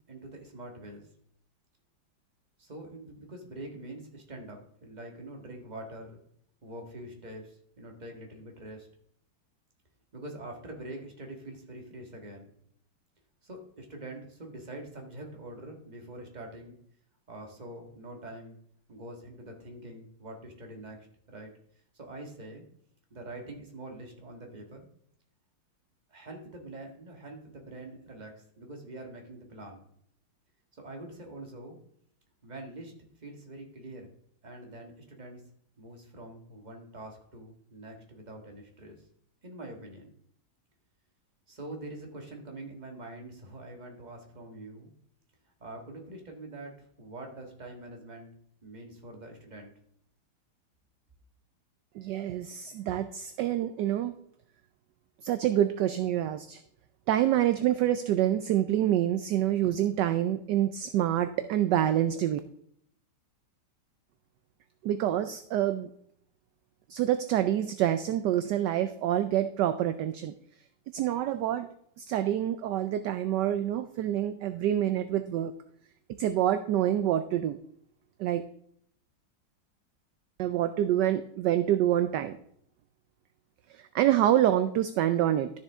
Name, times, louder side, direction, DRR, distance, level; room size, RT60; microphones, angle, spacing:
voice 1, 0.1-1.1 2.6-6.2 6.6-8.9 10.1-12.5 13.4-16.8 17.3-18.6 18.9-21.6 21.9-22.7 23.1-24.9 26.1-29.9 30.8-31.8 32.4-32.9 33.2-34.1 34.4-35.4 35.8-39.0 39.4-40.2 41.5-44.9 45.6-48.3 48.6-49.7, right 1 dB, 20° right, 2 dB, 1.7 m, -44 dB
voice 2, 51.9-54.1 55.2-56.6 57.1-62.4 64.8-65.9 66.9-70.3 70.9-71.7 72.0-75.5 76.2-77.6 78.2-78.5 80.4-82.4 83.7-85.5, right 12 dB, 75° right, 11 dB, 1.0 m, -27 dB
13.0 x 6.9 x 3.5 m, 0.68 s
omnidirectional pair, 2.2 m